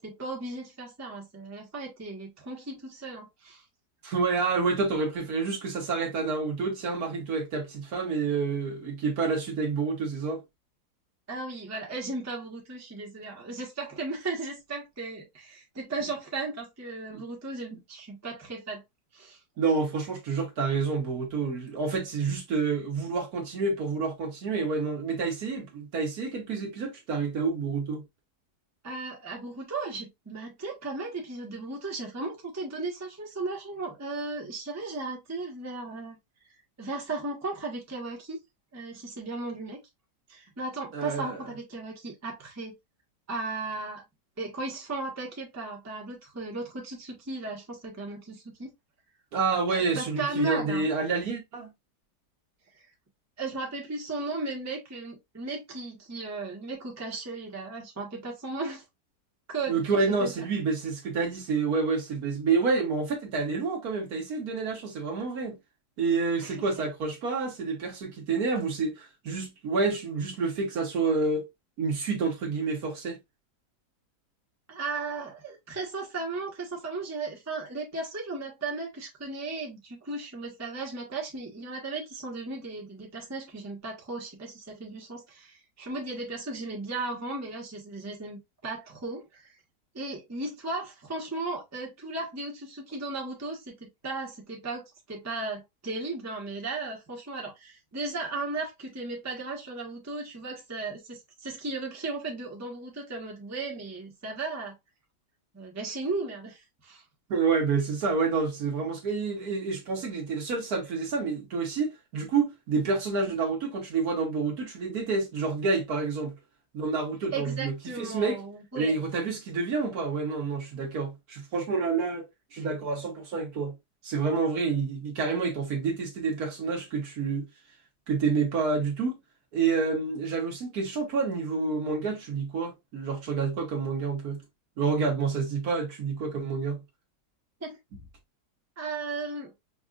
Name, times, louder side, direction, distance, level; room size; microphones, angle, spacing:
voice 1, 0.0-3.6 11.3-18.8 19.1-19.4 28.8-36.2 36.8-38.4 38.7-39.8 40.3-42.8 43.3-44.0 44.4-48.7 49.7-50.9 53.4-58.8 59.5-60.3 66.4-66.6 74.7-89.5 89.9-104.8 105.5-107.0 117.3-118.9 137.6-137.8 138.8-139.5, right 3 dB, 10° right, 0.8 m, -36 dB
voice 2, 4.0-10.4 17.1-17.2 19.6-28.0 40.9-41.4 49.3-51.7 59.7-65.6 66.0-71.4 71.8-73.2 107.3-116.3 116.7-118.4 118.8-123.7 124.0-127.5 128.1-129.2 129.5-134.4 134.8-136.8, right 4 dB, 65° right, 1.5 m, -28 dB
5.2 x 2.4 x 2.4 m
omnidirectional pair, 1.8 m